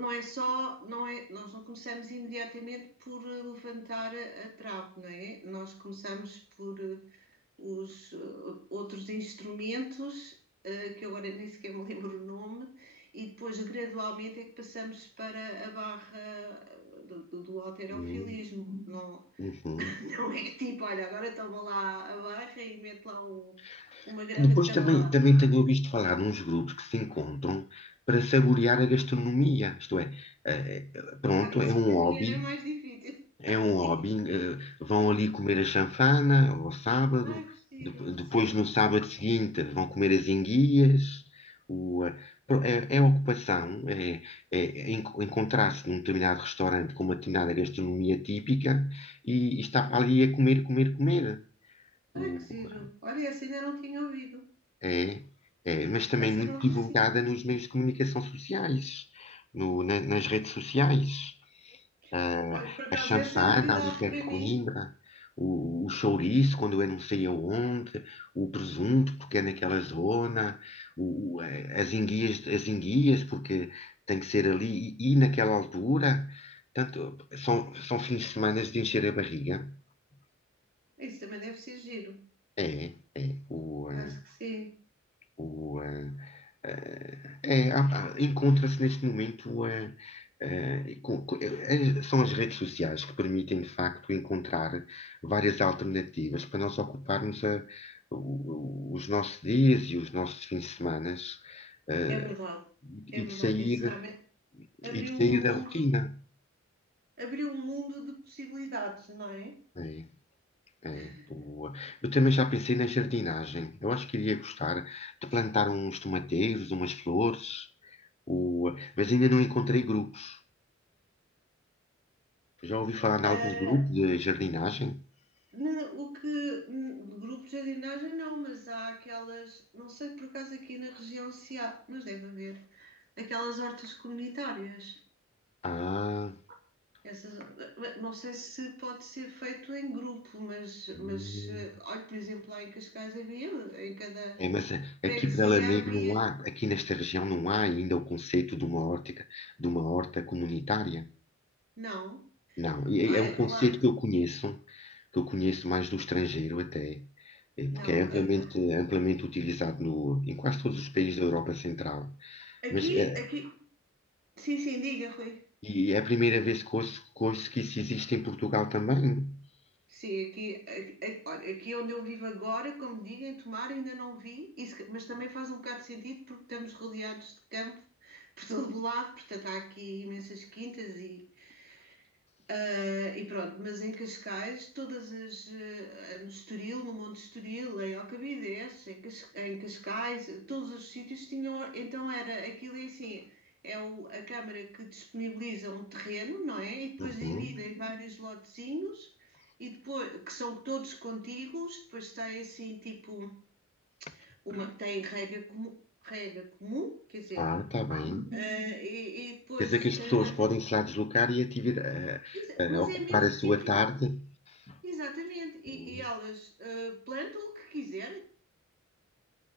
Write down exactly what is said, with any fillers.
não é só, não é, nós não começamos imediatamente por levantar a trave, não é? Nós começamos por os outros instrumentos, que agora nem sequer me lembro o nome, e depois gradualmente é que passamos para a barra do, do halterofilismo. Uhum. Não, uhum. não é tipo, olha, agora toma lá a barra e mete lá um, uma grande Depois também, também tenho ouvido falar de uns grupos que se encontram para saborear a gastronomia, isto é, é pronto, é um hobby, é mais difícil. é um hobby, vão ali comer a chanfana ao sábado, de, depois no sábado seguinte vão comer as enguias, o, é, é ocupação, é, é encontrar-se num determinado restaurante com uma determinada gastronomia típica e, e está ali a comer, comer, comer. Olha que giro, olha, essa ainda não tinha ouvido. É. É, mas também muito divulgada nos meios de comunicação sociais, no, na, nas redes sociais. Uh, a chanfana, ali perto de Coimbra, o, o chouriço, quando é não sei aonde, o presunto, porque é naquela zona, o, as, enguias, as enguias, porque tem que ser ali e, e naquela altura. Portanto, são, são fins de semana de encher a barriga. Isso também deve ser giro. É, é. O, Acho que sim. O, uh, uh, é, encontra-se neste momento uh, uh, com, com, uh, são as redes sociais que permitem de facto encontrar várias alternativas para nós ocuparmos a, o, os nossos dias e os nossos fins de semana uh, é verdade. É e de sair, e de sair um da rotina. Abriu um mundo de possibilidades, não é? É. É, boa. Eu também já pensei na jardinagem. Eu acho que iria gostar de plantar uns tomateiros, umas flores, o... mas ainda não encontrei grupos. Já ouvi falar de alguns grupos de jardinagem? Não, o que grupos de jardinagem não, mas há aquelas, não sei por acaso aqui na região se há, mas deve haver, aquelas hortas comunitárias. Ah. Essas, não sei se pode ser feito em grupo, mas, mas hum. olha, por exemplo, lá em Cascais havia, em cada... É, mas aqui para Lamego não há, aqui nesta região não há ainda o conceito de uma horta, de uma horta comunitária. Não. Não, é, é um conceito que eu conheço, que eu conheço mais do estrangeiro até, porque não, é amplamente, é... amplamente utilizado no, em quase todos os países da Europa Central. Aqui, mas, é... aqui... Sim, sim, diga, Rui. E é a primeira vez que ouço, que ouço que isso existe em Portugal também. Sim, aqui, aqui, aqui onde eu vivo agora, como digo, em Tomar ainda não vi, isso, mas também faz um bocado de sentido porque estamos rodeados de campo por todo o lado, portanto há aqui imensas quintas e, uh, e pronto, mas em Cascais, todas as, uh, no Estoril, no Monte Estoril, em Alcabides, em, Cas, em Cascais, todos os sítios tinham, então era aquilo assim... É o, a Câmara que disponibiliza um terreno, não é? E depois uhum. divide em vários lotezinhos, e depois, que são todos contíguos, depois tem assim, tipo, uma, tem rega comum, rega comum, quer dizer... Ah, está bem. Uh, e, e depois, quer dizer que as pessoas uh, podem se lá deslocar e atividade, uh, uh, ocupar é a sua tipo, tarde. Exatamente, e, e elas uh, plantam o que quiserem.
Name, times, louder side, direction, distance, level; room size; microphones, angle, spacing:
voice 1, 0.0-7.0 7.6-10.4 10.6-19.2 19.8-23.6 24.1-25.6 31.4-33.2 33.5-33.9 35.0-35.3 37.2-37.5 37.7-38.0 38.3-38.5 52.1-54.5 56.2-56.8 62.0-62.1 62.5-64.5 81.0-82.2 83.9-84.7 102.1-102.6 103.1-104.2 104.8-105.9 107.2-109.6 110.9-111.4 115.3-115.4 123.2-123.8 125.5-135.0 137.0-144.4 145.0-146.2 151.8-152.2 152.5-152.6 153.0-153.7 157.7-158.5 162.6-163.4 164.4-165.4 169.9-182.0 182.5-199.1 199.6-203.3 204.1-205.8 206.0-207.5 207.9-210.5 212.3-213.8 214.8-218.2, right 1 dB, 50° right, 4.3 m, -38 dB
voice 2, 17.9-18.4 19.4-19.9 23.6-24.1 24.4-32.5 33.4-37.4 37.8-51.4 52.1-52.5 54.8-55.3 55.6-61.3 61.6-61.8 62.1-79.8 82.6-84.2 85.4-102.3 102.9-104.0 104.6-104.7 104.9-106.2 109.8-110.1 110.8-117.7 118.3-120.4 122.6-125.0 135.6-136.4 140.9-141.6 144.4-151.1 152.6-163.2 165.6-169.5 197.0-197.6 207.4-208.2 209.6-214.3 214.7-214.8 215.7-216.0, left 2 dB, 35° left, 0.9 m, -29 dB
16.5 x 7.9 x 6.9 m
head